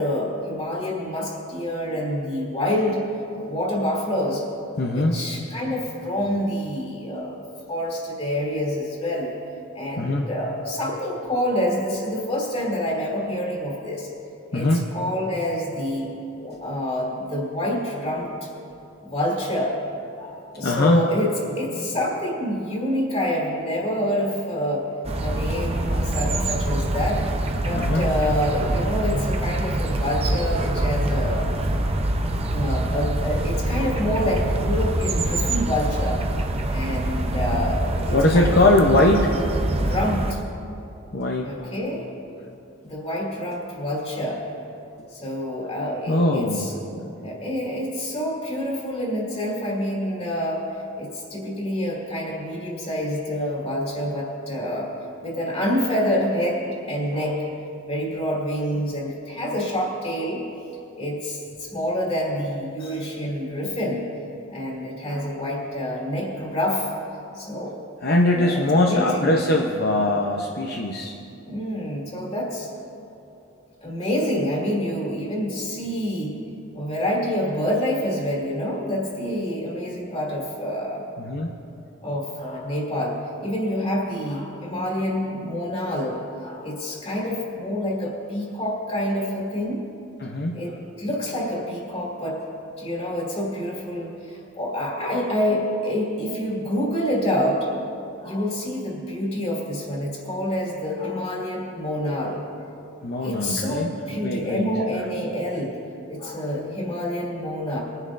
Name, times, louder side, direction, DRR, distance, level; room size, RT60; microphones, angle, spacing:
voice 1, 0.0-3.0 3.4-4.4 4.9-7.4 7.7-9.3 9.7-14.1 14.5-16.1 16.3-18.3 19.0-19.7 20.2-24.9 25.2-27.2 27.6-31.4 32.2-36.2 36.7-38.6 39.8-40.4 41.4-42.0 42.8-44.4 45.1-46.7 47.2-50.7 51.0-54.9 55.2-57.5 57.9-60.4 60.9-64.0 64.5-67.7 68.3-69.3 71.4-72.7 73.8-76.3 76.7-81.0 82.0-89.8 90.5-92.4 92.8-97.7 98.2-102.4 103.1-105.8 106.1-107.8, left 1 dB, 30° left, -3 dB, 2.7 m, -27 dB
voice 2, 4.8-5.2 10.0-10.3 14.5-14.9 20.6-21.0 27.7-28.0 38.1-39.4 41.1-41.5 46.1-46.7 68.0-71.1 81.2-81.5 90.2-90.6 103.0-104.6, left 1 dB, 55° left, -1 dB, 0.7 m, -21 dB
sound 1, 25.0-40.3, right 1 dB, 30° right, 0.6 m, -25 dB
20.5 x 10.5 x 2.6 m, 2.7 s
head